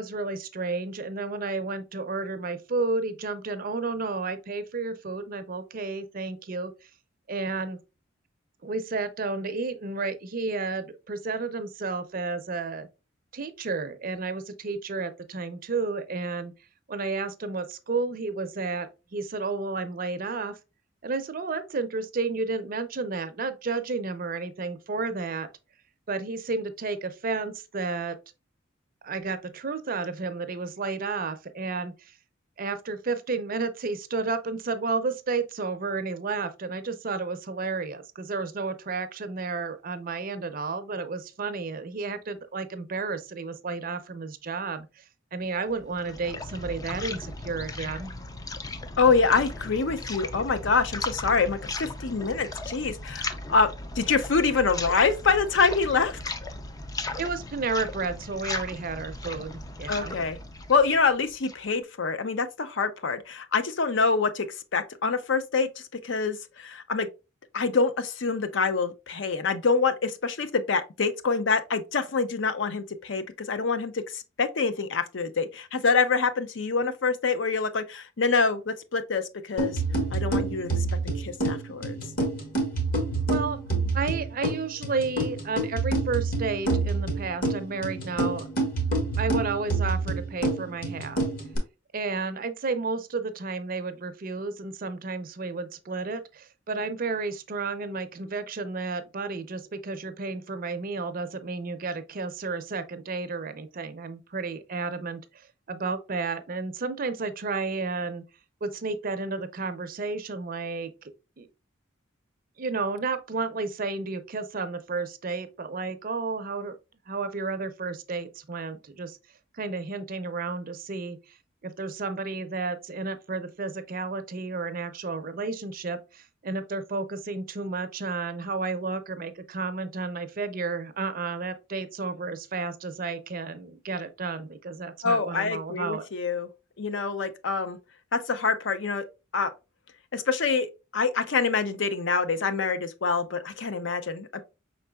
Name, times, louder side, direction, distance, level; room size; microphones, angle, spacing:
voice 1, 0.0-6.7 7.3-7.8 8.6-12.9 13.3-16.5 16.9-20.6 21.0-25.5 26.1-28.2 29.0-32.2 32.6-45.0 45.3-48.1 57.2-60.2 83.3-83.6 83.9-88.5 89.2-91.2 91.9-108.2 108.6-110.9 111.4-111.5 112.6-116.8 117.1-119.2 119.5-121.2 121.6-136.0, right 4 dB, 45° right, 0.5 m, -32 dB
sound 1, 45.7-61.7, left 2 dB, 20° left, 0.3 m, -37 dB
voice 2, 49.0-53.7 54.0-56.2 59.9-60.4 60.7-64.5 64.7-67.1 67.5-79.8 80.1-80.7 81.2-82.0 135.0-136.5 136.8-137.8 138.1-139.0 139.3-139.5 140.1-144.4, left 4 dB, 65° left, 0.6 m, -26 dB
sound 2, 79.6-91.6, right 2 dB, 45° left, 1.3 m, -28 dB
5.3 x 3.9 x 2.2 m
head